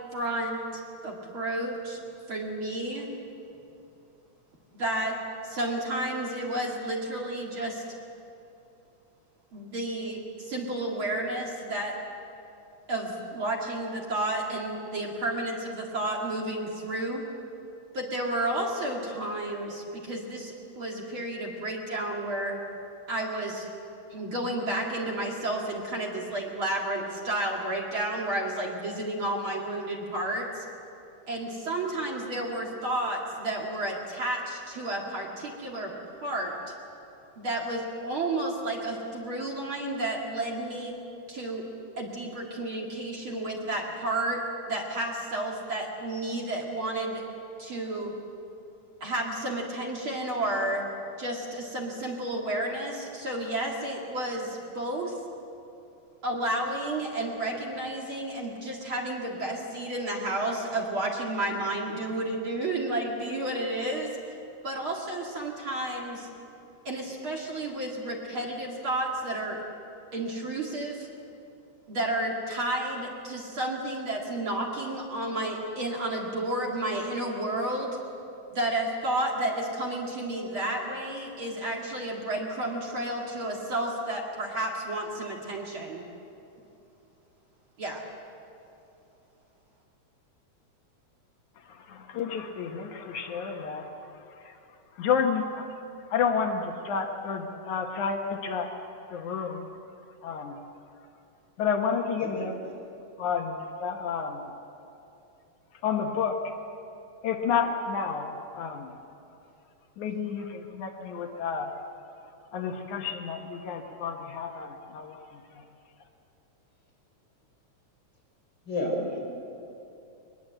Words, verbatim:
front approach for me that sometimes it was literally just the simple awareness that of watching the thought and the impermanence of the thought moving through. But there were also times, because this was a period of breakdown where I was going back into myself in kind of this like labyrinth style breakdown where I was like visiting all my wounded parts. And sometimes there were thoughts that were attached to a particular part that was almost like a through line that led me to a deeper communication with that part, that past self, that me that wanted to have some attention or just some simple awareness. So yes, it was both allowing and recognizing and just having the best seat in the house of watching my mind do what it do and like be what it is. But also sometimes, and especially with repetitive thoughts that are intrusive, that are tied to something that's knocking on my in on a door of my inner world, that a thought that is coming to me that way is actually a breadcrumb trail to a self that perhaps wants some attention. Yeah. Interesting. Thanks for sharing that. Jordan, I don't want to distract or uh, sidetrack the room, um, but I wanted to get on that, um, on the book. If not now, um, maybe you can connect me with uh, a discussion that you guys have already had on it. I'll listen to it. Yeah.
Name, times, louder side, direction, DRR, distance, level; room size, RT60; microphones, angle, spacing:
voice 1, 0.1-2.0 2.3-3.1 4.7-5.2 5.4-7.8 9.5-11.9 12.9-17.2 17.9-22.6 23.1-23.7 24.1-30.6 31.3-35.9 36.2-36.6 37.4-41.0 41.3-41.6 42.0-44.4 44.7-47.2 47.6-48.1 49.0-50.8 51.2-55.2 56.2-64.2 64.6-66.3 66.9-69.6 70.1-71.1 71.9-78.0 78.5-86.0 87.8-88.0, right 1 dB, 45° right, -1 dB, 2.8 m, -31 dB
voice 2, 91.6-94.6 94.9-95.8 96.1-98.7 99.1-99.7 100.2-100.6 101.6-102.5 103.2-104.5 105.8-106.5 107.2-108.9 110.0-111.7 112.5-115.6, left 6 dB, 75° left, 3 dB, 2.6 m, -30 dB
voice 3, 102.2-102.7 118.6-119.2, left 1 dB, 35° left, -2 dB, 5.6 m, -31 dB
22.0 x 21.0 x 7.8 m, 2.8 s
omnidirectional pair, 3.5 m